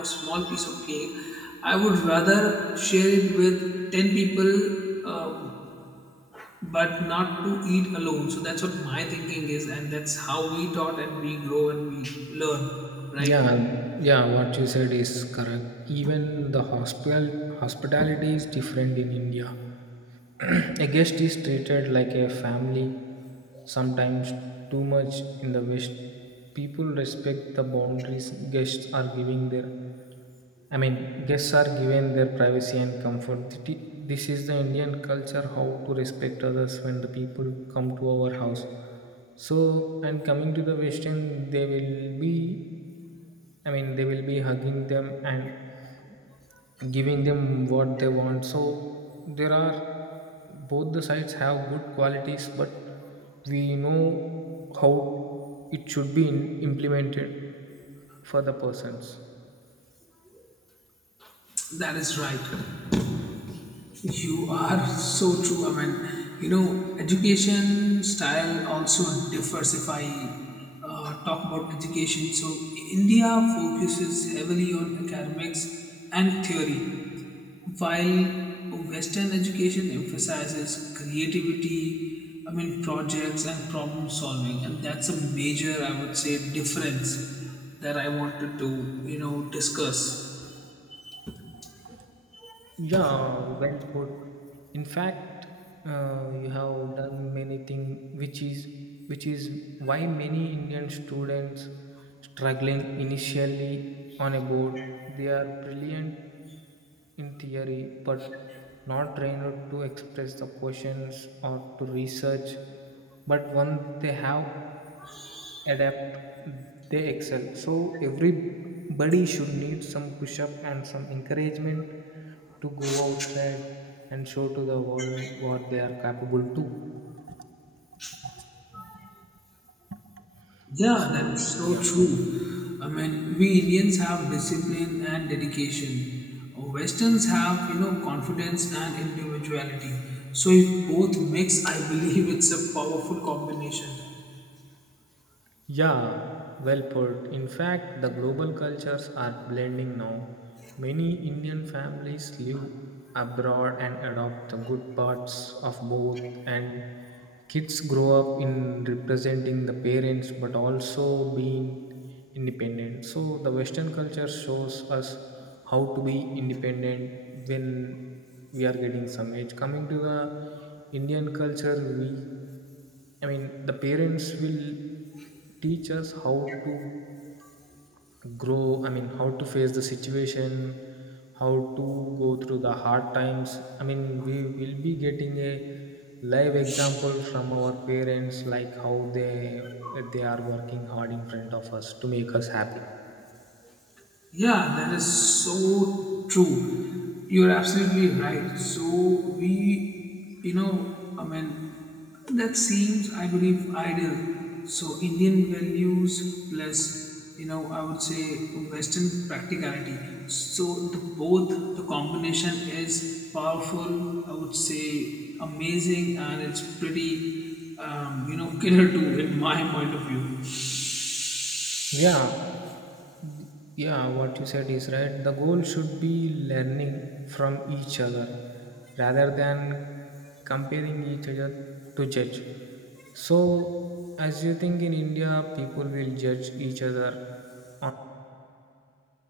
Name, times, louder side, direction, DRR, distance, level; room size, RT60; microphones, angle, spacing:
voice 1, 0.0-3.6 3.9-4.8 5.0-5.7 6.3-12.8 13.1-13.3 23.5-23.6 61.2-61.3 61.6-63.2 63.5-63.6 64.0-70.4 70.8-75.7 76.1-76.9 77.7-78.4 78.7-82.0 82.5-87.2 87.8-90.2 91.1-91.3 92.4-92.5 104.8-104.9 115.0-115.6 122.8-123.0 125.0-125.3 128.0-128.2 128.7-128.9 130.7-136.1 136.5-140.1 140.3-144.0 152.5-152.7 186.7-186.9 189.8-190.0 194.3-195.9 196.3-196.7 197.3-199.9 200.3-200.9 201.2-201.6 202.2-204.2 204.7-206.2 206.5-206.9 207.4-213.0 213.3-215.1 215.4-217.2 217.8-222.2, equal, ahead, 0 dB, 2.4 m, -26 dB
voice 2, 13.2-13.7 14.0-15.6 15.9-19.5 20.4-22.9 23.7-24.3 24.7-25.9 26.5-29.7 30.7-38.6 39.4-42.6 43.6-45.5 46.8-48.8 49.3-49.8 50.5-52.7 53.4-54.2 54.7-55.1 55.7-57.3 58.2-59.2 91.2-91.3 92.8-94.1 94.7-95.1 95.8-98.6 99.1-101.7 102.4-103.8 104.2-104.8 105.1-106.1 107.2-108.2 108.9-109.9 110.2-110.3 110.6-112.6 113.3-114.5 115.6-115.9 116.5-116.6 116.9-118.5 118.9-121.8 122.6-123.6 124.1-126.7 131.1-131.3 131.6-131.8 145.7-146.3 146.6-150.2 150.8-152.7 153.1-156.2 156.5-156.8 157.5-161.8 162.3-165.2 165.7-167.9 168.5-170.3 170.9-172.3 173.2-174.7 175.6-176.9 178.2-180.8 181.4-185.6 186.2-192.7 221.9-222.3 223.2-223.5 223.8-227.0 227.3-228.3 229.0-229.8 230.5-231.5 232.0-232.4 233.1-233.7 234.2-237.2 237.8-237.9, right 2 dB, 85° right, 7 dB, 1.5 m, -27 dB
25.5 x 21.5 x 7.4 m, 2.4 s
head